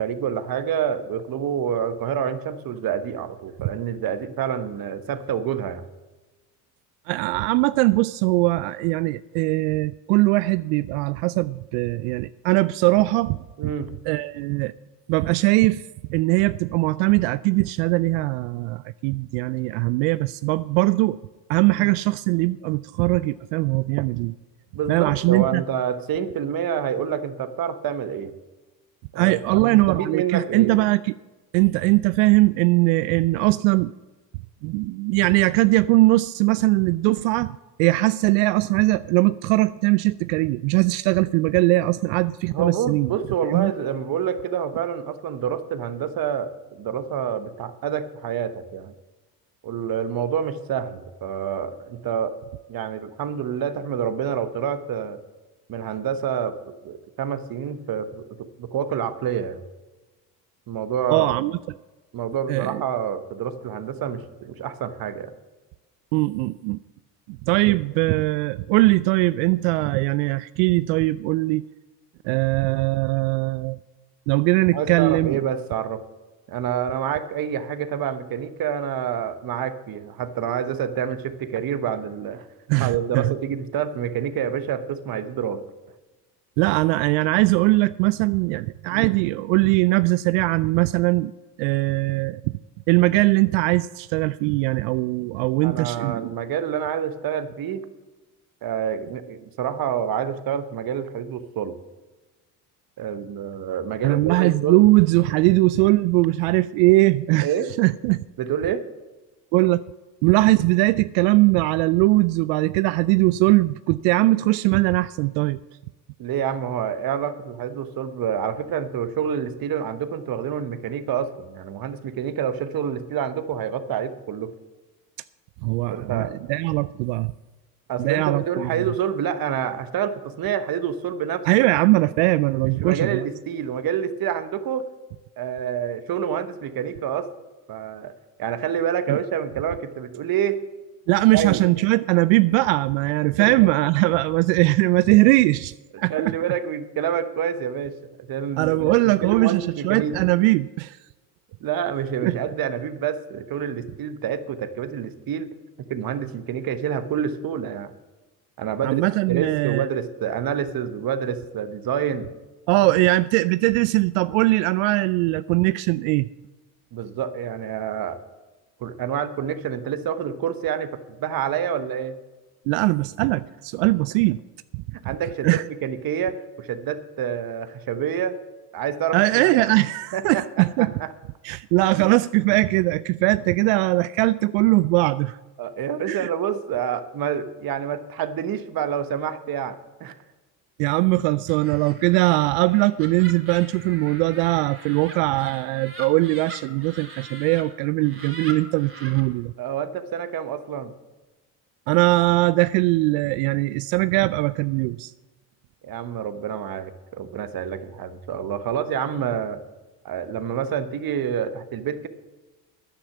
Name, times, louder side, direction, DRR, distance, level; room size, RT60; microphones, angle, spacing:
voice 1, 0.0-5.8 13.6-13.9 21.8-21.9 24.7-28.3 29.1-30.7 42.5-48.9 49.6-52.4 52.7-55.2 55.7-59.6 60.7-61.5 62.1-65.3 67.7-67.8 74.7-76.0 76.5-82.4 82.8-85.6 88.9-89.2 95.6-97.9 98.6-101.8 103.0-104.8 107.4-107.7 108.4-108.8 116.2-124.5 125.9-126.3 127.9-131.6 132.8-134.9 135.4-137.3 137.7-138.1 138.4-140.6 141.3-141.7 143.4-143.7 146.1-148.0 148.3-150.2 151.6-157.9 158.6-162.3 162.9-163.1 166.9-168.2 168.8-172.2 175.0-178.4 178.7-179.2 179.5-179.6 180.1-181.1 182.0-182.1 185.6-190.2 199.6-200.9 205.8-209.6 210.0-212.1, right 8 dB, 45° right, 12 dB, 1.2 m, -27 dB
voice 2, 7.1-13.4 14.1-14.7 15.1-15.8 16.1-21.2 21.5-24.3 24.9-25.6 29.2-31.1 31.5-33.9 34.6-43.1 43.5-43.7 61.1-61.6 62.5-62.8 66.1-66.8 67.5-71.6 72.2-73.8 74.3-75.4 82.7-83.3 86.6-91.3 91.6-92.5 92.9-96.3 104.0-107.5 107.8-108.2 109.5-109.8 110.2-115.6 125.6-127.3 128.0-128.7 131.5-133.3 139.1-139.2 141.1-146.3 148.6-151.0 152.2-152.3 158.8-159.9 162.7-166.3 172.7-174.4 174.7-174.8 175.4-175.6 179.1-180.9 181.4-185.4 186.1-186.3 190.8-199.5 201.9-205.1, right 20 dB, 65° right, 16 dB, 0.5 m, -20 dB
Laughter, 191.5-197.6 198.0-199.2, right 4 dB, 25° right, 2.9 m, -41 dB
10.0 x 9.9 x 7.1 m, 1.2 s
hypercardioid pair, 70°, 48 cm